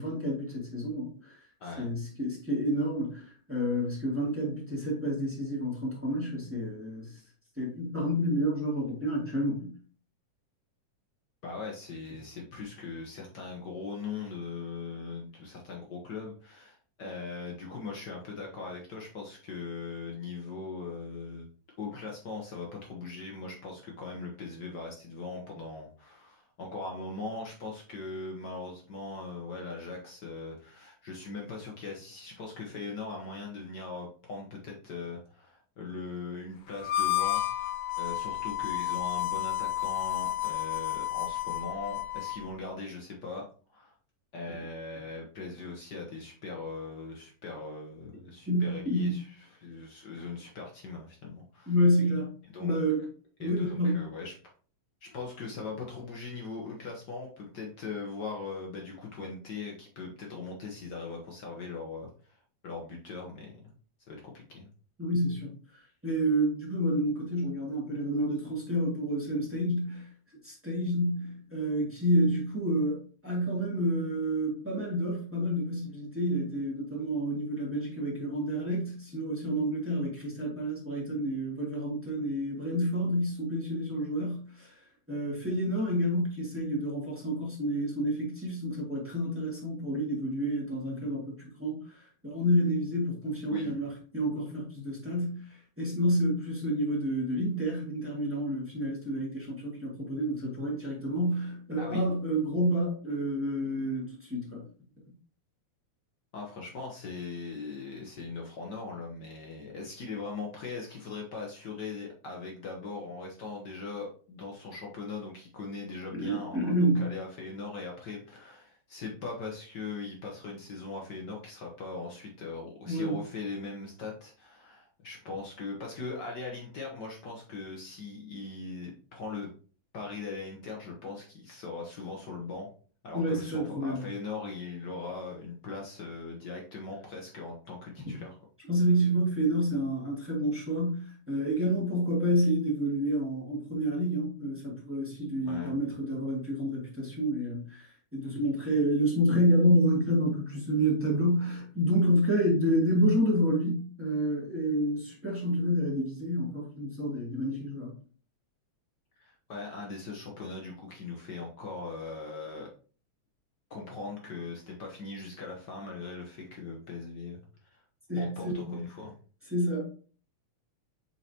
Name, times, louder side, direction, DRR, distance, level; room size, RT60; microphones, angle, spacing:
voice 1, 0.0-1.4 1.8-7.2 7.6-9.7 48.5-49.1 51.7-52.3 52.6-53.1 53.4-54.0 65.0-65.5 66.0-70.1 70.4-84.7 85.1-95.4 95.8-104.7 116.1-117.1 122.8-123.2 133.1-134.0 138.7-157.9 168.1-168.8 169.5-169.9, equal, 5° right, -4 dB, 1.3 m, -29 dB
voice 2, 1.6-1.9 11.4-21.4 21.8-43.5 43.7-43.9 44.3-51.7 52.5-52.7 53.4-54.3 55.0-63.5 64.1-64.7 93.5-93.8 101.8-102.1 106.3-129.5 129.9-132.7 133.0-138.3 145.5-145.8 159.2-162.7 163.7-167.8 168.2-169.1, left 4 dB, 70° left, -1 dB, 1.0 m, -40 dB
Harmonica, 36.8-42.5, left 14 dB, 90° left, 2.2 m, -31 dB
7.7 x 4.3 x 2.8 m, 0.41 s
omnidirectional pair, 3.4 m